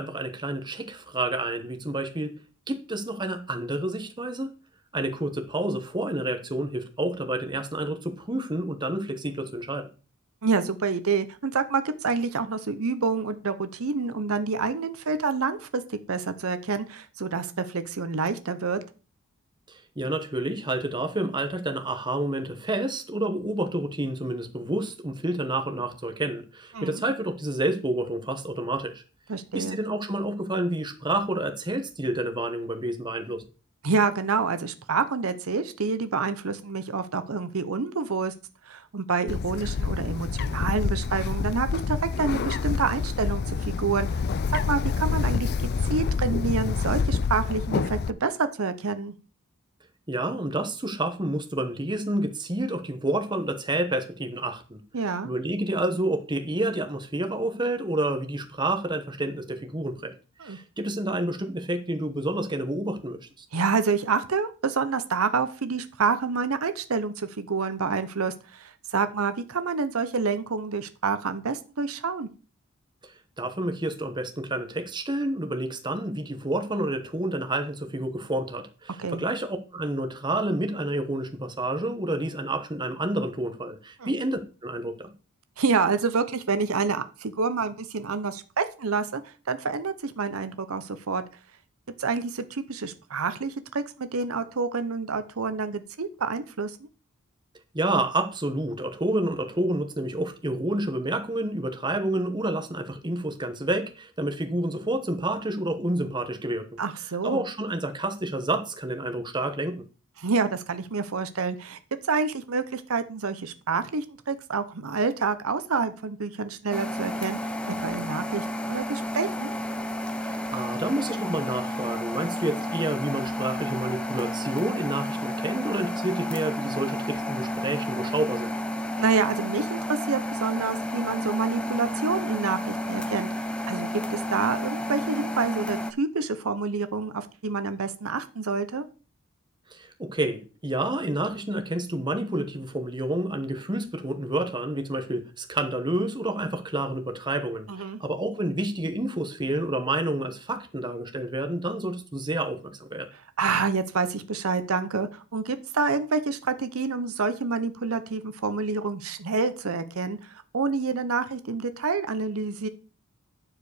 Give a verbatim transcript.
einfach eine kleine Checkfrage ein, wie zum Beispiel: Gibt es noch eine andere Sichtweise? Eine kurze Pause vor einer Reaktion hilft auch dabei, den ersten Eindruck zu prüfen und dann flexibler zu entscheiden. Ja, super Idee. Und sag mal, gibt es eigentlich auch noch so Übungen und ne Routinen, um dann die eigenen Filter langfristig besser zu erkennen, sodass Reflexion leichter wird? Ja, natürlich, halte dafür im Alltag deine Aha-Momente fest oder beobachte Routinen zumindest bewusst, um Filter nach und nach zu erkennen. Mit der Mhm, Zeit wird auch diese Selbstbeobachtung fast automatisch. Ist dir verstehe. denn auch schon mal aufgefallen, wie Sprache oder Erzählstil deine Wahrnehmung beim Lesen beeinflussen? Ja, genau. Also Sprach- und Erzählstil, die beeinflussen mich oft auch irgendwie unbewusst. Und bei ironischen oder emotionalen Beschreibungen, dann habe ich direkt eine bestimmte Einstellung zu Figuren. Sag mal, wie kann man eigentlich gezielt trainieren, solche sprachlichen Effekte besser zu erkennen? Ja, um das zu schaffen, musst du beim Lesen gezielt auf die Wortwahl und Erzählperspektiven achten. Ja. Überlege dir also, ob dir eher die Atmosphäre auffällt oder wie die Sprache dein Verständnis der Figuren prägt. Hm. Gibt es denn da einen bestimmten Effekt, den du besonders gerne beobachten möchtest? Ja, also ich achte besonders darauf, wie die Sprache meine Einstellung zu Figuren beeinflusst. Sag mal, wie kann man denn solche Lenkungen durch Sprache am besten durchschauen? Dafür markierst du am besten kleine Textstellen und überlegst dann, wie die Wortwahl oder der Ton deine Haltung zur Figur geformt hat. Okay. Vergleiche auch eine neutrale mit einer ironischen Passage oder lies einen Abschnitt in einem anderen Tonfall. Hm. Wie ändert dein Eindruck dann? Ja, also wirklich, wenn ich eine Figur mal ein bisschen anders sprechen lasse, dann verändert sich mein Eindruck auch sofort. Gibt es eigentlich so typische sprachliche Tricks, mit denen Autorinnen und Autoren dann gezielt beeinflussen? Ja, absolut. Autorinnen und Autoren nutzen nämlich oft ironische Bemerkungen, Übertreibungen oder lassen einfach Infos ganz weg, damit Figuren sofort sympathisch oder auch unsympathisch wirken. Ach Aber auch so. schon ein sarkastischer Satz kann den Eindruck stark lenken. Ja, das kann ich mir vorstellen. Gibt es eigentlich Möglichkeiten, solche sprachlichen Tricks auch im Alltag außerhalb von Büchern schneller zu erkennen, etwa in Nachrichten oder Gesprächen? Ah, da muss ich nochmal nachfragen. Meinst du jetzt eher, wie man sprachliche Manipulation in Nachrichten erkennt oder interessiert dich mehr, wie solche Tricks in Gesprächen überschaubar sind? Naja, also mich interessiert besonders, wie man so Manipulationen in Nachrichten erkennt. Also gibt es da irgendwelche Hinweise oder typische Formulierungen, auf die man am besten achten sollte? Okay, ja, in Nachrichten erkennst du manipulative Formulierungen an gefühlsbetonten Wörtern, wie zum Beispiel skandalös oder auch einfach klaren Übertreibungen. Mhm. Aber auch wenn wichtige Infos fehlen oder Meinungen als Fakten dargestellt werden, dann solltest du sehr aufmerksam werden. Ah, jetzt weiß ich Bescheid, danke. Und gibt es da irgendwelche Strategien, um solche manipulativen Formulierungen schnell zu erkennen, ohne jede Nachricht im Detail analysieren?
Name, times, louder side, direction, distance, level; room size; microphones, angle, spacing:
voice 1, 0.0-2.3 2.7-4.5 4.9-9.9 19.7-29.0 29.5-33.4 50.1-54.8 55.2-60.1 60.4-63.4 73.4-85.1 97.7-106.8 107.2-109.8 120.2-128.5 139.7-153.1, right 1 dB, 20° right, 1.2 m, -29 dB
voice 2, 10.4-18.8 26.7-27.0 29.3-29.8 33.8-38.3 38.7-44.2 44.5-45.5 45.9-49.1 54.9-55.3 60.4-60.6 63.5-72.3 79.0-79.2 84.0-84.1 85.6-91.2 92.0-96.9 106.8-107.4 110.2-111.8 112.0-117.4 117.7-119.5 129.0-138.8 147.7-148.0 153.4-162.7, right 4 dB, 80° right, 0.8 m, -28 dB
Bird, 39.3-48.1, left 5 dB, 50° left, 0.4 m, -27 dB
Pop-Corn, 116.7-135.9, left 1 dB, 5° left, 0.6 m, -31 dB
9.7 x 4.9 x 6.5 m
head